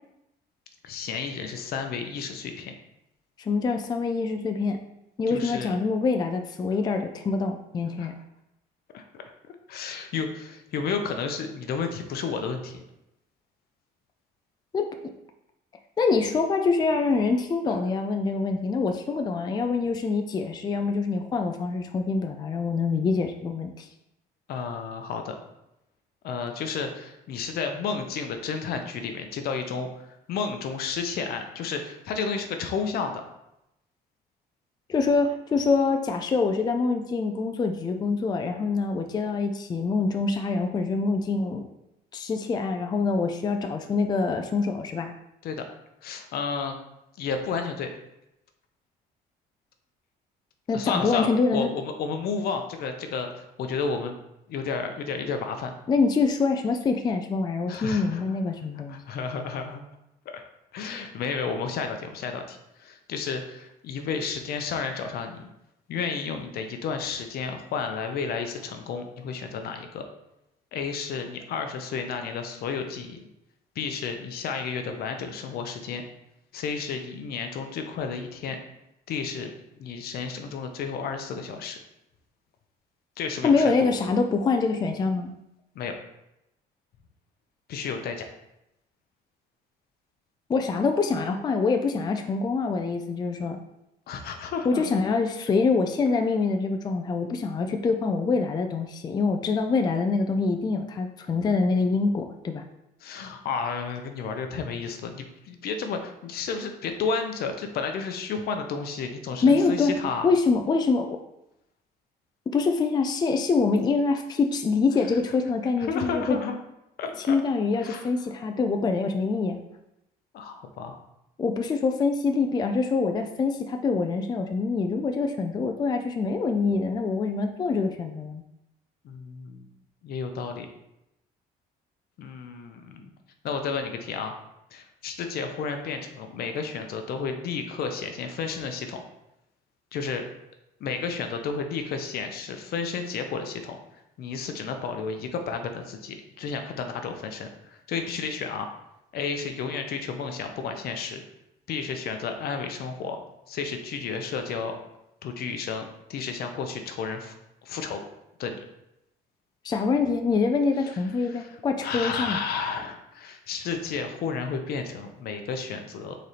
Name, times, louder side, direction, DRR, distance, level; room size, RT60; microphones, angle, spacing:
voice 1, 0.8-2.7 5.3-5.7 8.0-8.1 8.9-9.0 9.7-12.8 17.7-17.8 24.5-25.4 26.2-33.2 45.4-45.6 46.0-46.8 47.2-47.9 50.7-54.2 54.5-55.7 57.7-58.2 58.9-59.8 60.3-60.4 60.7-65.5 65.9-70.0 70.7-73.2 73.8-76.0 76.5-78.6 79.1-79.5 79.8-81.8 83.2-83.9 85.8-85.9 87.7-88.2 94.1-94.9 103.0-110.3 115.8-116.6 117.0-117.4 117.8-118.1 120.3-121.0 129.0-129.7 130.0-130.7 132.2-133.1 133.4-134.3 134.7-139.0 139.9-140.2 140.8-143.8 144.2-148.7 149.1-151.2 151.7-153.2 153.5-154.8 155.2-157.4 157.6-158.0 158.4-158.6 160.9-161.5 161.8-166.2, left 5 dB, 65° left, 6 dB, 0.7 m, -32 dB
voice 2, 3.4-4.8 5.2-8.1 14.7-15.1 16.0-23.9 34.9-41.6 42.1-45.1 50.7-51.7 55.9-58.9 83.4-85.3 90.5-93.6 94.6-102.6 109.4-110.0 110.2-111.2 112.5-116.4 117.3-119.6 121.4-128.4 159.6-162.4, left 4 dB, 25° left, 5 dB, 0.4 m, -25 dB
3.8 x 3.3 x 4.2 m, 0.86 s
cardioid pair, 110°, 17 cm